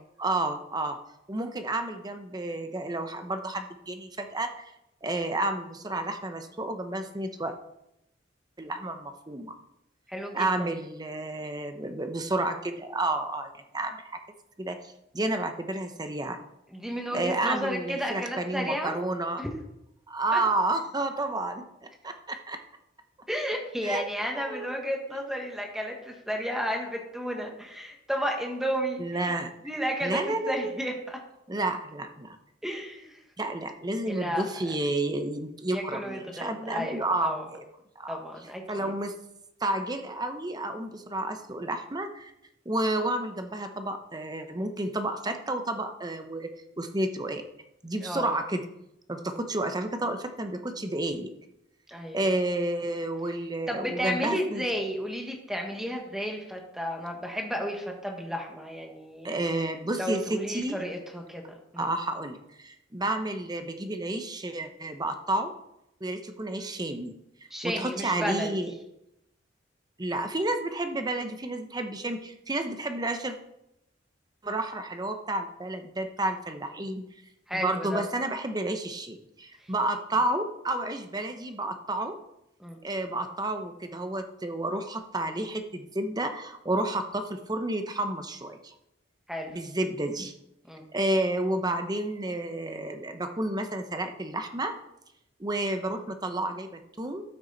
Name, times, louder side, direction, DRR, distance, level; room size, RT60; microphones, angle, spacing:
voice 1, 0.2-1.0 1.3-4.7 5.0-7.5 8.6-9.5 10.3-14.2 14.6-16.4 17.1-19.4 20.1-21.7 22.0-22.6 23.8-24.1 24.4-24.7 29.0-29.5 30.0-30.7 31.5-32.4 33.4-37.6 38.0-38.2 38.7-39.2 39.6-42.3 42.6-46.5 46.8-47.4 47.8-48.7 49.1-51.3 52.1-54.6 59.2-60.8 61.8-65.5 66.0-67.1 67.6-68.7 70.0-73.3 74.4-77.0 77.5-82.2 82.8-88.7 89.5-90.3 90.9-94.8 95.4-97.2, right 2 dB, 20° right, 6 dB, 0.9 m, -31 dB
voice 2, 10.1-10.7 16.7-19.0 19.4-19.5 20.3-20.4 23.3-29.3 29.6-30.2 30.5-31.2 32.6-33.2 34.1-34.5 35.7-37.4 38.1-38.9 48.0-48.3 51.9-52.2 53.7-59.4 60.0-61.9 67.5-68.5 77.5-78.0 82.6-82.8 89.3-89.6 90.7-90.8, equal, ahead, 1 dB, 1.5 m, -32 dB
12.5 x 6.2 x 4.0 m, 0.83 s
head